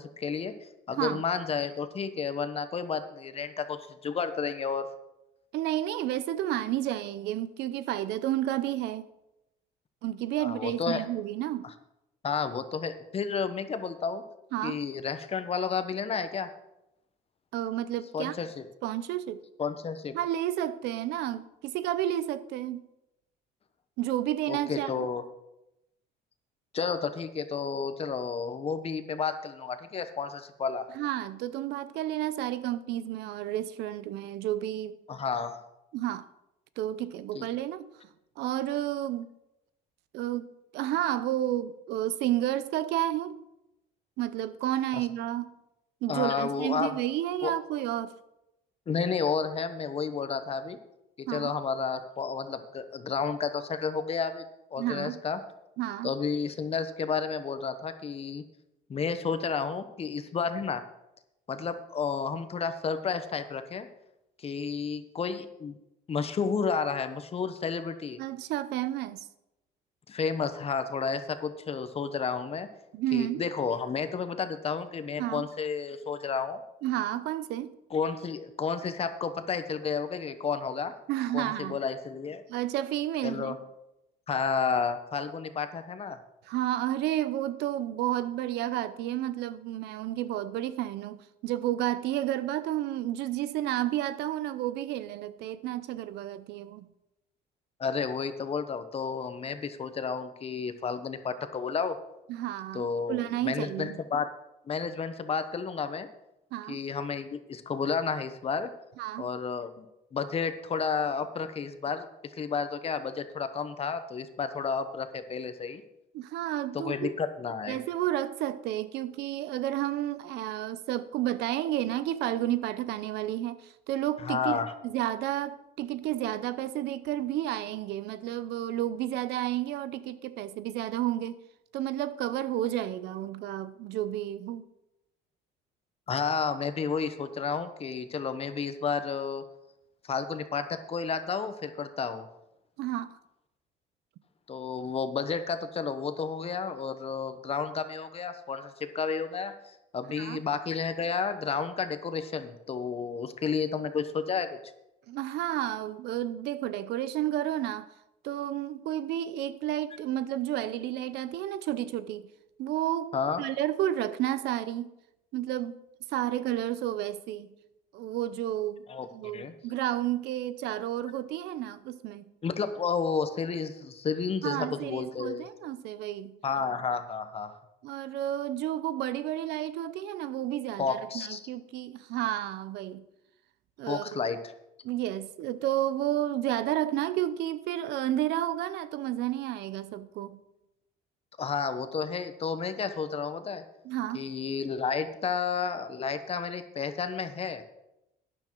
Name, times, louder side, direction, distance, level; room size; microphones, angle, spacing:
voice 1, 0.0-4.9 10.4-11.0 11.6-11.7 12.2-14.2 14.6-16.5 18.1-18.6 19.6-20.2 24.5-25.2 26.7-30.9 35.1-35.6 37.3-37.5 44.9-45.1 46.1-47.0 47.4-47.5 48.9-50.8 51.2-54.4 54.7-55.4 56.0-58.4 58.9-60.8 61.5-63.9 64.4-65.8 66.1-68.2 70.1-72.7 73.1-76.6 77.9-80.9 81.3-82.4 83.2-83.6 84.3-86.2 97.8-102.0 102.7-104.3 104.7-106.1 106.7-108.7 109.2-109.8 110.1-115.8 116.7-117.8 124.2-124.7 136.1-139.4 140.0-142.3 144.5-154.6 163.1-163.4 168.9-169.1 169.3-169.5 172.4-175.5 176.4-177.5 180.8-181.4 183.9-184.5 191.4-193.6 194.1-197.6, left 5 dB, 35° left, 1.1 m, -31 dB
voice 2, 5.5-9.1 10.0-11.7 14.5-14.8 17.5-18.3 18.8-19.4 20.1-22.8 24.0-25.1 30.9-35.0 35.9-36.3 36.8-37.9 38.4-39.3 40.1-43.4 44.2-45.5 46.0-48.1 51.3-51.5 54.8-55.2 55.8-56.1 68.2-69.3 72.9-73.4 75.2-75.5 76.8-77.7 81.1-81.8 82.5-83.6 86.5-96.9 102.3-104.0 106.5-106.8 109.0-109.3 116.1-117.1 117.7-131.4 131.7-134.6 142.8-143.2 150.2-150.4 155.1-157.9 158.2-162.2 162.6-164.9 165.3-165.7 166.1-167.5 167.9-168.8 169.1-172.2 174.4-176.4 177.8-183.0 183.8-184.2 184.8-190.4 193.8-194.2, right 13 dB, 85° right, 0.7 m, -31 dB
12.0 x 9.9 x 4.7 m
cardioid pair, 110°, 17 cm